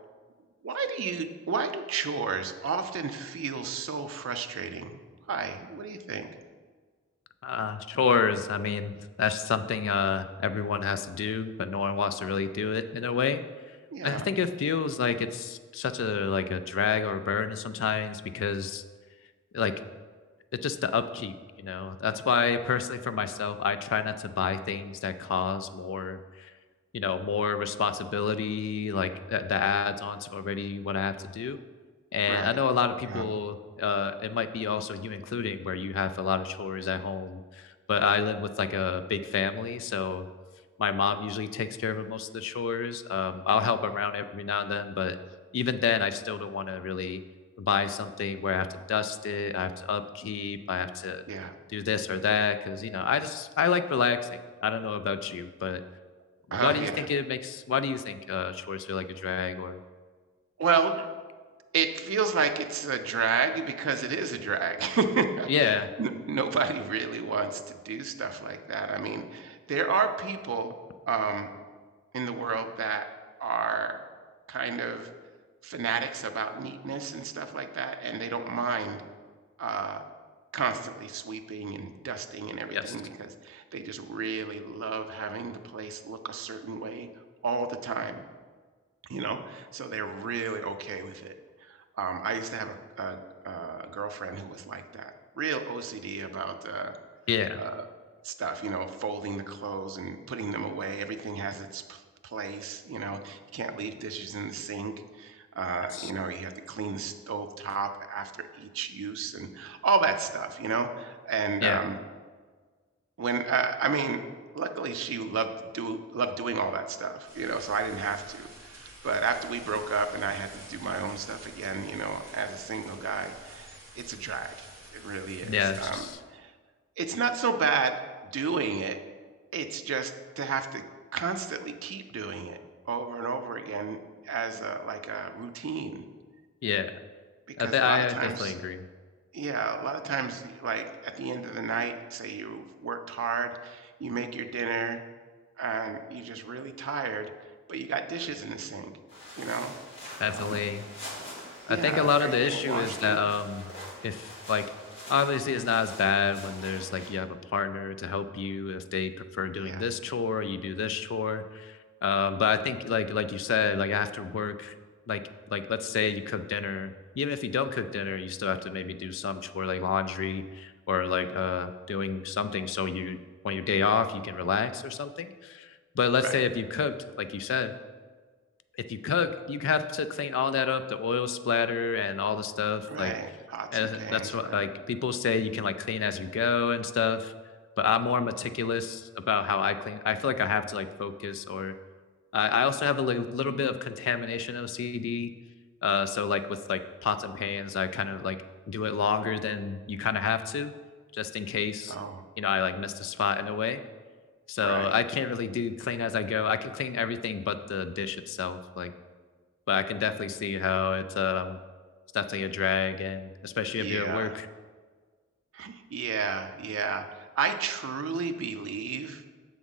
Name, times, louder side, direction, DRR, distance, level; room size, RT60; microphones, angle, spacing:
voice 1, 0.6-5.0 5.3-6.3 13.9-14.3 32.3-32.6 33.1-33.2 51.3-51.5 56.5-57.0 60.6-61.1 61.7-70.7 71.1-71.5 72.1-73.1 73.4-74.0 74.5-75.1 75.6-79.0 79.6-80.0 80.5-87.1 87.4-88.2 89.1-91.3 91.6-97.0 97.6-97.9 98.2-112.0 113.2-114.2 114.5-126.0 126.3-126.5 127.0-129.0 129.5-130.8 131.1-132.6 132.9-134.0 134.2-136.0 137.5-138.5 139.3-145.0 145.6-147.3 147.7-148.9 149.4-149.7 150.3-150.6 151.7-153.2 159.5-159.9 176.2-176.4 182.9-184.7 201.9-202.2 204.6-204.9 213.8-214.3 215.5-219.2, right 5 dB, 80° right, 9 dB, 0.5 m, -32 dB
voice 2, 7.4-13.4 14.0-18.8 19.5-19.7 20.5-26.5 26.9-31.6 32.1-37.6 37.9-40.3 40.8-45.2 45.5-47.2 47.6-51.2 51.7-54.3 54.6-55.8 56.5-59.8 65.5-65.9 82.7-82.9 97.3-97.6 105.9-106.1 111.6-111.8 125.4-126.1 136.6-136.9 137.6-138.8 150.2-150.8 151.7-153.6 154.0-154.6 155.1-164.7 165.1-165.2 165.5-173.2 173.4-175.7 176.0-177.7 178.9-183.1 183.7-187.3 187.8-191.7 192.3-195.3 195.8-198.4 198.7-200.7 201.1-202.0 202.4-203.8 204.5-208.9 209.7-211.6 212.1-214.5, left 6 dB, 70° left, 12 dB, 0.3 m, -29 dB
sound 1, 117.2-126.1, right 1 dB, 15° right, 1.4 m, -49 dB
sound 2, 149.1-157.1, left 1 dB, 30° left, 1.3 m, -44 dB
7.2 x 3.6 x 5.4 m, 1.5 s
head